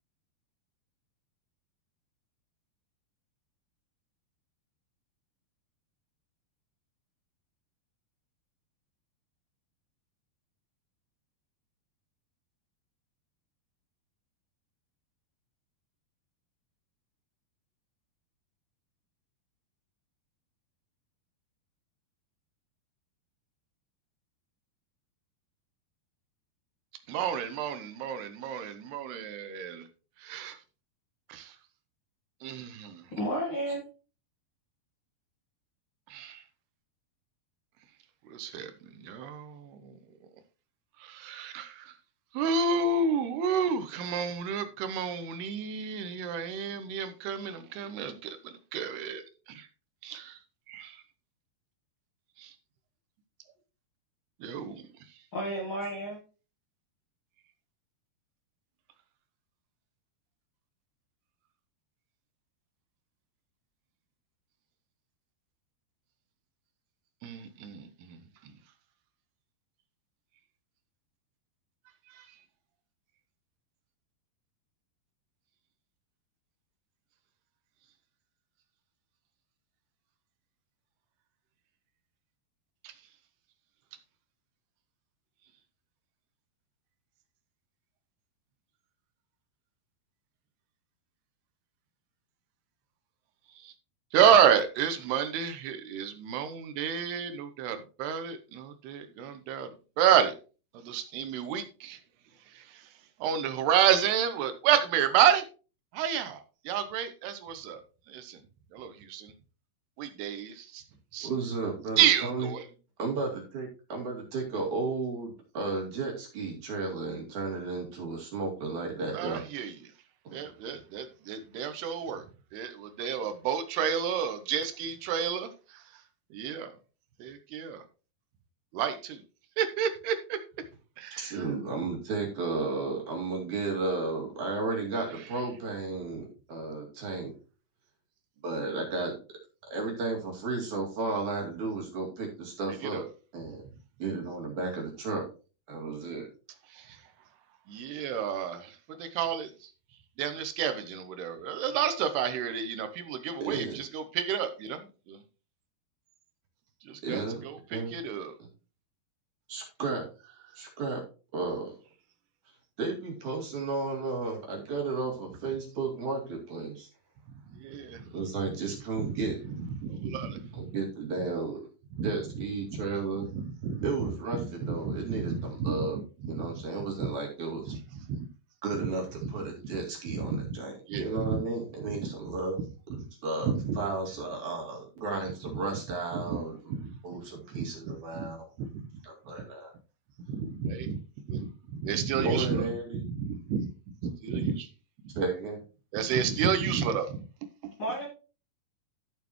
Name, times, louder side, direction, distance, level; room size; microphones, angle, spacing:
voice 1, 27.1-29.9 30.2-30.6 31.3-31.6 32.4-33.0 36.1-36.4 38.3-38.7 39.0-39.9 41.0-41.9 42.3-49.7 50.0-50.4 50.7-51.0 54.4-54.7 67.2-68.2 72.1-72.3 82.8-82.9 93.6-93.7 94.1-99.7 100.0-100.3 100.8-102.0 102.5-102.8 103.2-105.4 105.9-107.8 108.1-108.4 108.7-109.3 110.0-110.8 111.1-111.3 112.0-112.6 119.1-119.7 120.3-122.3 122.5-125.8 126.3-126.7 127.2-127.8 128.7-129.2 129.6-130.4 131.0-131.3 142.9-143.1 146.7-147.0 147.7-149.7 150.2-155.2 156.9-158.3 167.5-168.0 169.0-169.3 169.8-170.7 172.0-172.1 172.7-172.8 173.4-174.1 174.4-175.9 176.2-176.5 176.8-177.1 177.7-177.8 178.1-178.2 179.2-179.3 180.1-180.5 180.9-181.4 181.9-182.1 182.9-183.1 183.5-183.8 186.1-186.4 186.7-186.9 187.5-188.3 188.6-188.9 190.3-191.0 191.3-192.7 192.9-193.7 194.0-194.7 195.9-197.3 197.6-197.7, right 8 dB, 80° right, 2.8 m, -30 dB
voice 2, 33.2-33.8 55.3-56.2 197.8-198.1, right 1 dB, 50° left, 1.6 m, -32 dB
voice 3, 111.2-112.5 113.0-119.4 120.3-120.5 131.1-137.3 138.4-139.2 139.7-143.0 143.3-143.6 144.0-145.2 145.7-146.3 153.4-153.8 157.0-157.5 157.7-158.0 159.5-160.1 160.6-161.0 161.3-161.7 162.8-166.9 168.1-169.4 170.5-171.6 172.0-173.3 173.8-176.0 176.3-177.8 178.6-182.6 183.2-186.7 187.0-188.5 189.0-189.7 192.2-193.0 195.1-195.6, right 3 dB, 50° right, 3.5 m, -33 dB
13.0 x 7.1 x 3.0 m
omnidirectional pair, 4.8 m